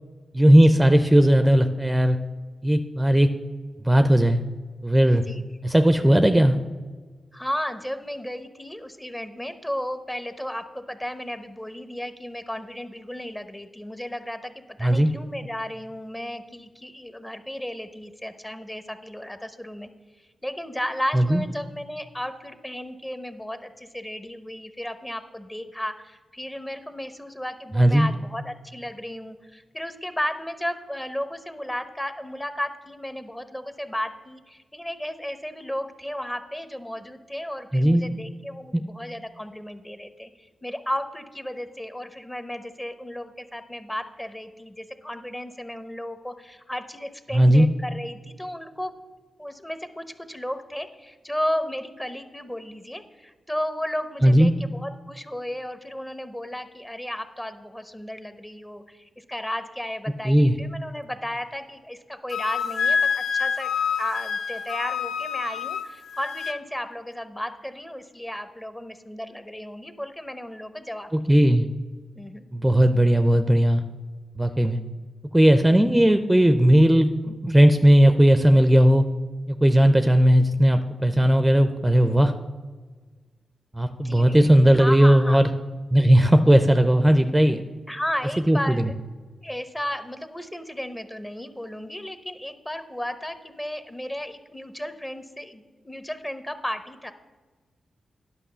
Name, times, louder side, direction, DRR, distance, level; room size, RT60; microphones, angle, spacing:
voice 1, 0.3-2.2 2.6-3.3 3.9-4.4 4.8-5.2 5.6-6.6 14.8-15.1 21.1-21.4 27.8-28.1 37.7-38.1 47.3-47.7 54.2-54.5 60.2-60.5 71.1-71.7 72.5-73.8 74.4-74.8 75.3-79.0 79.5-82.3 83.7-85.4 85.9-87.6 88.5-88.9, equal, 10° right, 9 dB, 0.6 m, -17 dB
voice 2, 5.1-5.6 7.3-19.9 20.4-49.0 49.4-63.7 64.0-71.1 72.1-72.4 83.9-85.4 87.9-88.9 89.4-97.1, equal, 15° left, 10 dB, 0.9 m, -34 dB
Wind instrument woodwind instrument, 62.3-66.6, left 6 dB, 75° left, 0.5 m, -27 dB
10.0 x 5.5 x 6.8 m, 1.4 s
cardioid pair, 50°, 0 cm